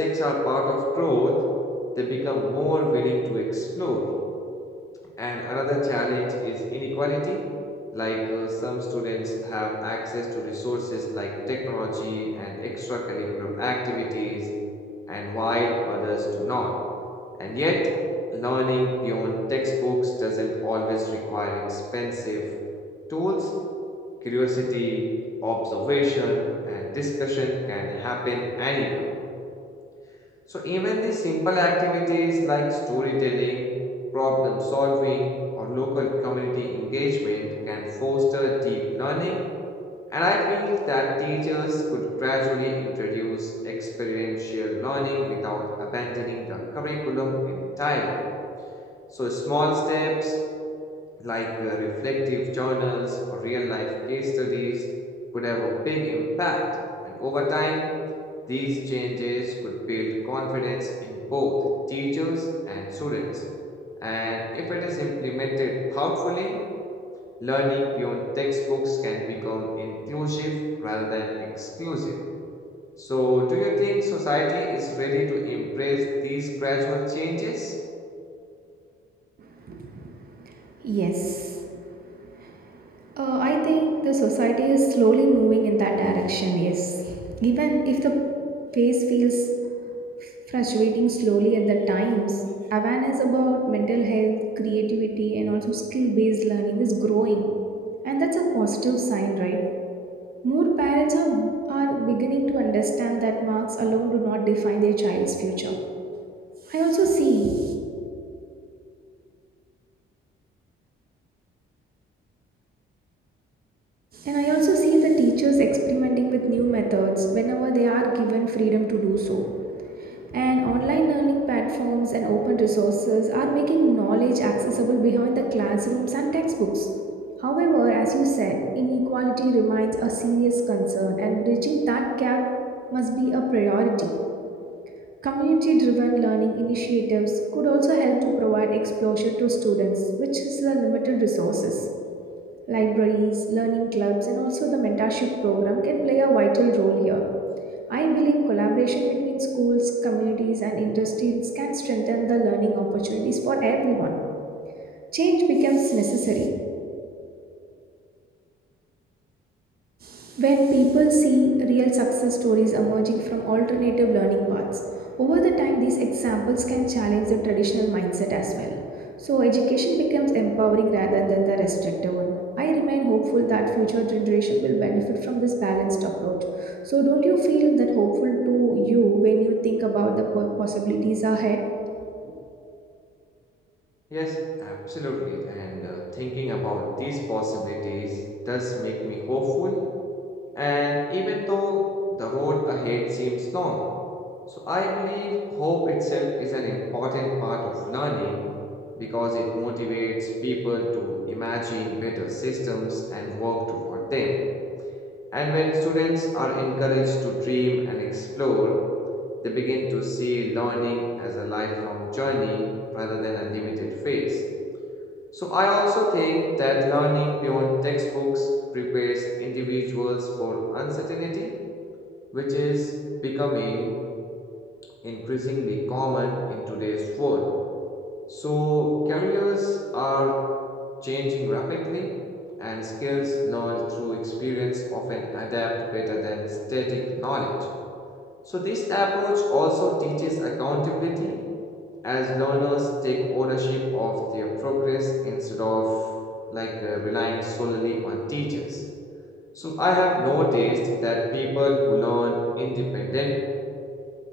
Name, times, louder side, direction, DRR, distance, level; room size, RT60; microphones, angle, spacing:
voice 1, 0.0-1.4 2.0-4.1 5.2-7.4 7.9-14.5 15.1-16.7 17.4-17.8 18.3-22.5 23.1-23.5 24.2-25.1 25.4-29.1 30.5-33.7 34.1-39.4 40.1-48.2 49.1-50.4 51.2-54.9 55.3-56.7 57.0-57.9 58.5-63.4 64.0-66.6 67.4-72.2 73.0-77.8 184.1-189.8 190.5-191.8 192.1-193.8 194.6-198.5 199.0-204.4 205.3-208.8 209.4-214.4 215.3-221.5 222.3-222.9 223.2-223.9 225.0-227.5 228.3-230.3 231.0-232.1 232.6-237.5 238.5-241.4 242.0-246.1 246.5-248.8 249.5-253.3, left 1 dB, 15° left, -1 dB, 1.1 m, -26 dB
voice 2, 79.7-80.1 80.5-81.7 82.3-82.8 83.2-88.2 88.7-89.5 90.2-92.4 92.7-97.4 98.0-99.6 100.4-105.7 106.7-107.7 114.1-119.6 119.9-126.9 127.4-132.4 132.9-134.1 135.2-141.8 142.7-147.2 147.9-154.1 155.1-156.5 160.0-181.6, right 3 dB, 50° right, 3 dB, 1.1 m, -22 dB
8.1 x 7.7 x 3.3 m, 2.6 s
cardioid pair, 90°, 20 cm